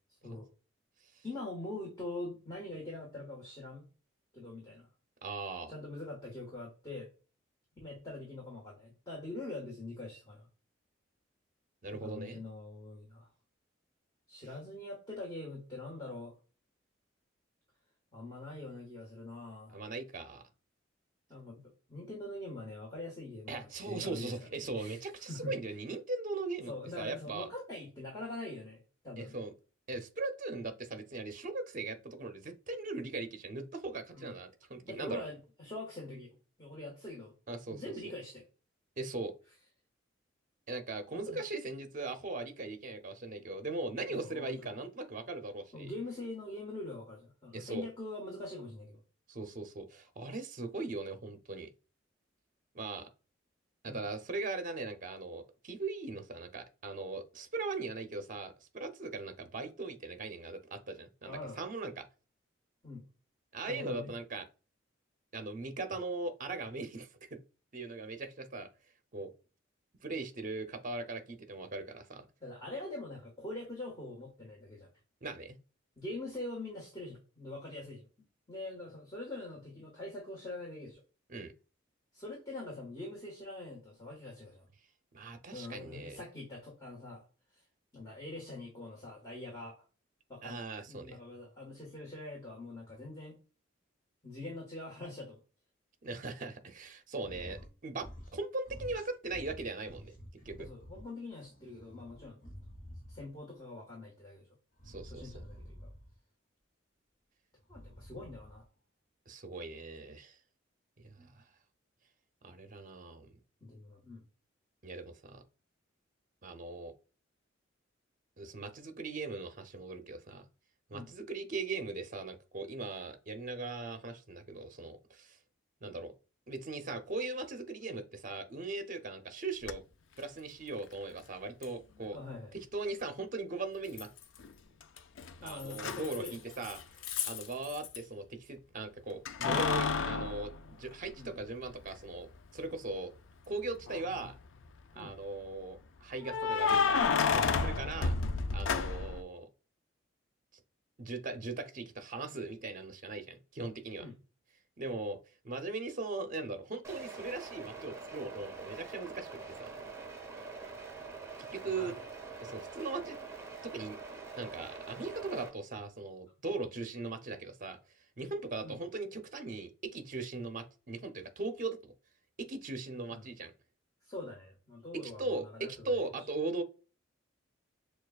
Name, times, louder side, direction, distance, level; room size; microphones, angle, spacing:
voice 1, 1.2-3.9 4.3-4.9 5.7-7.1 7.8-10.5 11.9-13.3 14.3-16.4 18.1-19.9 21.3-24.5 24.7-25.0 25.3-25.5 26.6-29.4 34.1-34.3 34.9-37.3 37.7-38.4 41.1-41.4 44.1-44.8 45.7-49.0 53.8-54.0 61.2-61.6 62.8-63.1 63.7-64.1 72.4-74.9 76.0-78.0 78.5-81.0 82.1-84.7 85.5-87.3 87.5-87.6 87.9-89.8 90.3-90.6 90.9-93.4 94.2-95.4 100.6-102.4 103.1-104.5 105.1-105.9 107.7-108.6 113.6-114.2 120.9-121.1 132.1-132.5 135.4-136.4 141.1-141.3 144.9-145.1 154.0-154.2 161.7-162.1 168.6-168.8 173.1-173.3 174.0-176.0, left 2 dB, 20° left, 1.4 m, -44 dB
voice 2, 5.2-5.7 11.8-12.4 19.7-20.4 23.5-27.5 29.2-29.5 29.9-35.2 37.5-37.8 39.0-39.3 40.7-45.9 47.5-47.9 49.3-51.7 52.7-53.1 53.8-62.1 63.5-64.5 65.3-67.4 67.7-68.7 69.1-69.3 70.0-72.2 75.2-75.6 81.3-81.5 85.1-86.2 90.4-91.2 96.0-100.1 100.5-100.7 104.9-105.3 109.3-110.3 111.0-111.4 112.4-113.3 114.8-115.4 116.4-116.9 118.4-120.4 120.9-125.4 125.8-126.1 126.5-129.8 130.2-132.2 132.5-134.1 135.4-136.8 137.3-143.1 143.5-144.4 144.9-148.2 148.5-149.5 151.0-154.0 154.8-155.2 155.4-159.7 161.4-161.9 162.4-163.2 163.6-164.0 164.4-167.8 168.2-171.9 172.4-173.5 175.0-176.6, right 3 dB, 45° right, 0.6 m, -39 dB
sound 1, 97.2-97.7 97.9-98.4 98.6-101.0 101.5-103.4 104.7-106.2 107.6-108.6, equal, 45° left, 1.2 m, -49 dB
Keys jangling, 129.6-129.7 131.6-131.7 134.0-134.5 134.8-138.0 139.3-141.4 141.9-142.0 143.7-144.3 146.2-149.2, left 5 dB, 70° left, 0.4 m, -31 dB
sound 2, 156.8-165.5, right 4 dB, 15° right, 1.0 m, -45 dB
6.4 x 2.3 x 2.3 m
head